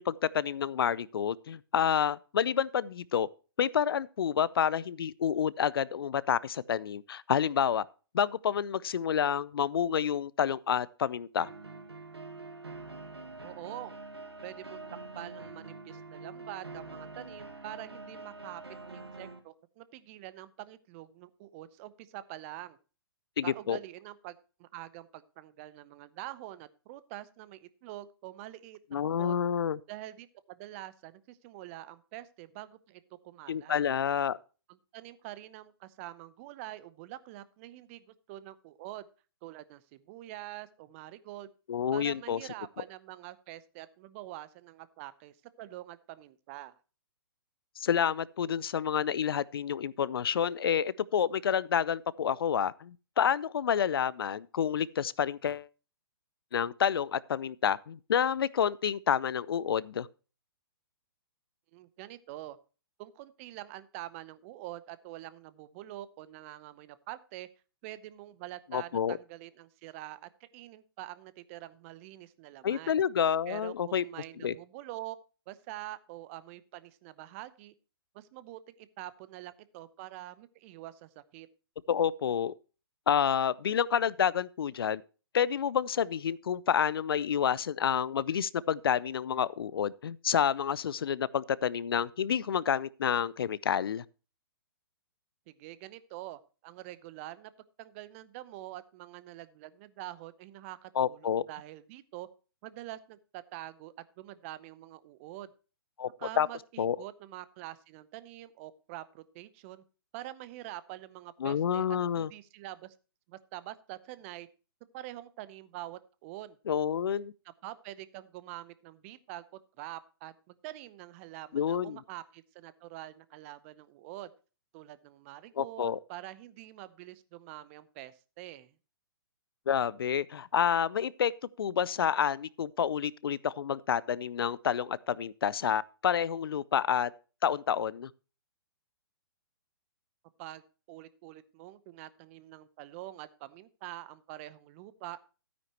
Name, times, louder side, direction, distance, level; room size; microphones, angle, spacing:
voice 1, 0.0-3.3 3.6-7.8 8.1-11.5 23.4-23.8 28.9-29.8 33.5-34.4 41.7-42.4 47.8-55.7 56.5-60.1 68.7-69.2 72.6-74.0 74.4-74.5 81.9-82.5 83.1-85.0 85.3-94.0 101.0-101.4 106.0-106.1 106.4-106.5 106.8-107.0 111.4-112.3 116.7-117.3 121.5-122.0 125.6-126.0 129.7-131.3 131.6-137.1 137.4-138.1, left 8 dB, 65° left, 0.5 m, -29 dB
sound 1, 11.4-19.4, right 3 dB, 90° right, 1.8 m, -45 dB
voice 2, 13.4-13.9 14.4-14.8 15.1-18.6 18.9-22.8 23.4-29.4 29.9-33.8 34.7-39.1 39.4-41.5 41.9-46.8 61.7-62.6 63.0-67.5 67.8-73.0 73.5-75.2 75.5-77.7 78.1-81.5 95.5-97.5 97.8-102.3 102.6-105.5 106.2-109.8 110.1-111.9 112.1-112.9 113.3-114.5 114.9-116.6 117.6-124.3 124.7-128.7 140.4-140.6 140.9-145.2, right 15 dB, 35° right, 0.7 m, -45 dB
12.5 x 9.5 x 2.9 m
hypercardioid pair, 130°, 13 cm